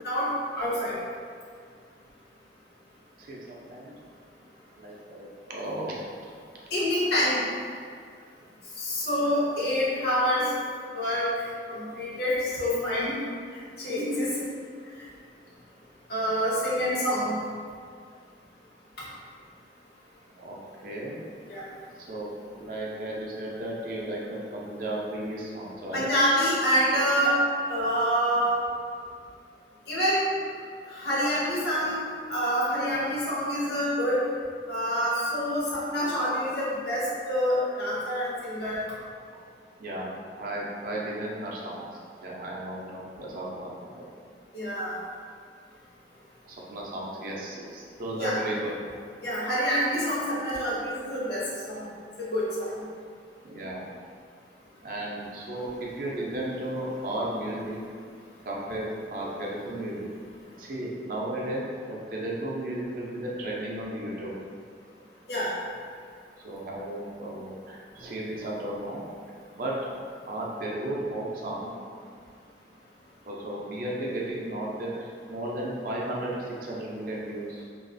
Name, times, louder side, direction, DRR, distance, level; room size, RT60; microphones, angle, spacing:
voice 1, 0.0-1.0 6.7-7.4 8.8-10.5 10.9-13.2 13.8-14.4 16.1-17.4 21.5-21.7 25.9-27.4 27.7-28.6 29.9-30.3 30.9-31.9 32.3-34.2 34.7-38.8 44.5-45.0 48.2-48.4 49.2-51.9 52.2-52.7 65.3-65.5, equal, 65° left, -7 dB, 0.7 m, -27 dB
voice 2, 3.2-3.9 4.8-5.9 20.4-20.6 20.8-21.2 22.0-22.3 22.6-26.0 29.0-29.1 37.9-38.1 39.8-41.8 42.2-44.0 46.4-48.7 53.4-53.9 54.8-57.8 58.4-60.1 60.6-64.3 66.4-69.0 69.5-69.8 70.3-71.7 73.3-77.6, right 1 dB, 50° right, -4 dB, 0.4 m, -34 dB
2.4 x 2.3 x 2.5 m, 2.2 s
head